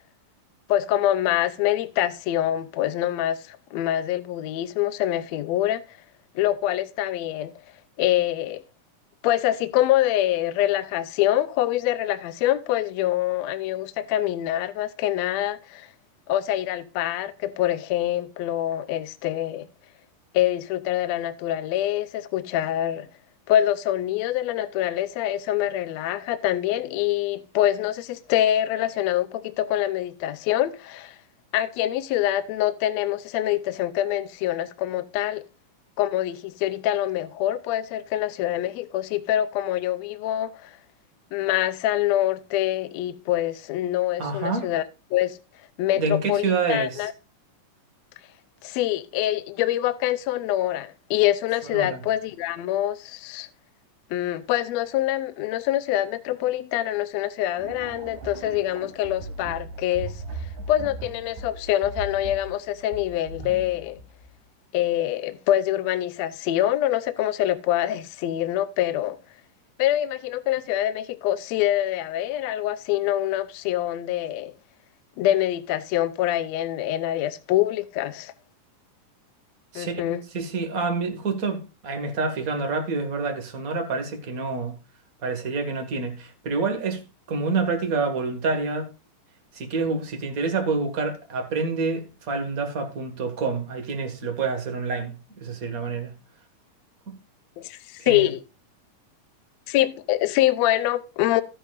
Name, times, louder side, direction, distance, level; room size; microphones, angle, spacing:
voice 1, 0.7-5.8 6.3-7.5 8.0-8.6 9.2-15.9 16.3-19.7 20.3-23.1 23.5-31.1 31.5-35.4 36.0-40.7 41.3-44.8 45.1-45.4 45.8-47.1 48.6-53.5 54.1-60.1 60.7-64.0 64.7-69.2 69.8-74.5 75.2-78.3 79.7-80.2 97.6-98.4 99.7-101.4, left 13 dB, 90° left, 1.5 m, -25 dB
voice 2, 44.2-44.7 46.0-47.1 51.6-52.1 79.7-80.0 80.3-84.8 85.2-88.9 89.5-96.1 97.1-97.2 98.0-98.3, right 4 dB, 40° right, 1.3 m, -27 dB
sound 1, 57.6-64.5, right 2 dB, 75° right, 2.7 m, -38 dB
13.0 x 10.0 x 2.4 m
omnidirectional pair, 3.8 m